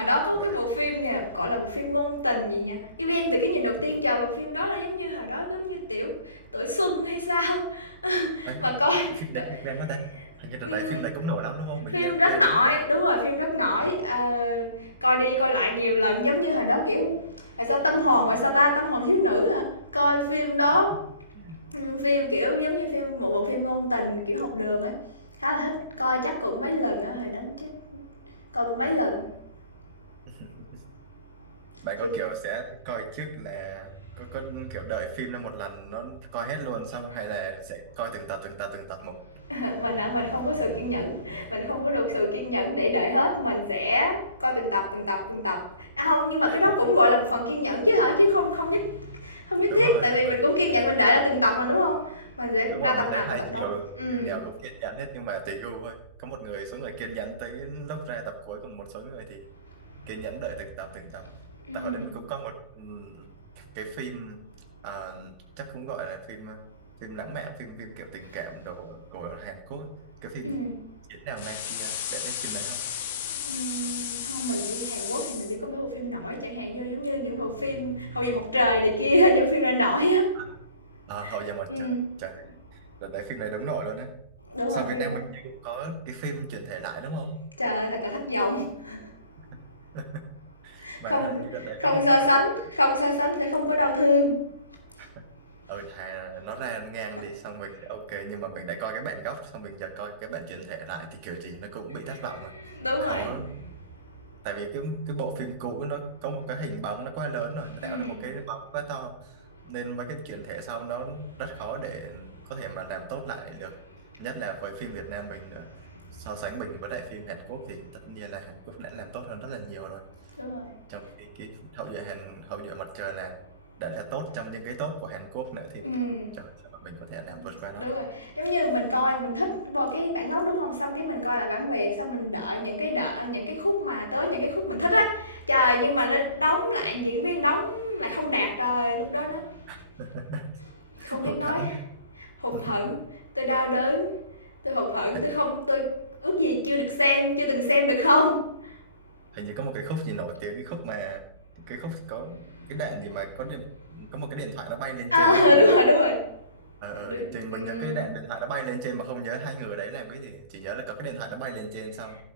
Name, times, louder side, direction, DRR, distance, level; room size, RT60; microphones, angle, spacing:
voice 1, 0.0-6.1 6.5-9.4 10.6-11.0 11.9-14.7 15.0-17.2 17.6-19.7 19.9-21.0 21.7-24.9 25.4-27.7 28.5-29.2 32.0-32.1 39.5-45.6 46.0-48.9 49.2-52.0 52.4-53.6 54.0-54.4 61.7-62.1 70.4-70.7 73.5-80.3 81.2-81.3 81.7-82.0 84.5-85.2 87.6-89.0 90.8-91.4 91.8-94.3 102.8-103.4 107.8-108.2 120.4-120.7 125.8-126.3 127.4-127.5 127.8-128.0 128.4-139.4 141.0-141.7 142.4-143.0 143.4-144.1 144.6-145.9 146.2-148.4 155.1-156.2 156.9-158.0, left 1 dB, 85° left, 1 dB, 2.9 m, -24 dB
voice 2, 9.3-10.0 10.4-12.6 13.8-13.9 21.3-21.7 28.8-29.0 30.3-30.8 31.8-33.9 34.2-39.2 46.5-46.7 49.7-50.4 52.7-59.5 60.1-61.2 61.7-63.3 63.6-64.4 64.8-66.6 67.0-69.9 70.2-70.6 71.1-72.8 80.3-80.5 81.1-81.9 82.2-82.4 82.7-84.1 84.7-87.4 89.4-89.5 89.9-90.3 90.6-92.4 95.0-95.2 95.7-102.5 103.0-103.5 104.4-113.7 114.2-115.7 116.1-120.0 120.9-123.4 123.8-125.8 126.4-126.5 126.8-127.9 139.7-140.5 141.0-141.8 142.5-142.8 145.1-145.3 149.3-151.2 151.6-152.4 152.7-153.6 153.9-155.7 156.8-162.2, right 5 dB, 45° right, 5 dB, 1.9 m, -35 dB
sound 1, 71.4-75.6, left 9 dB, 55° left, 1.6 m, -34 dB
15.5 x 7.3 x 5.0 m, 0.72 s
figure-of-eight pair, 90°, 0 cm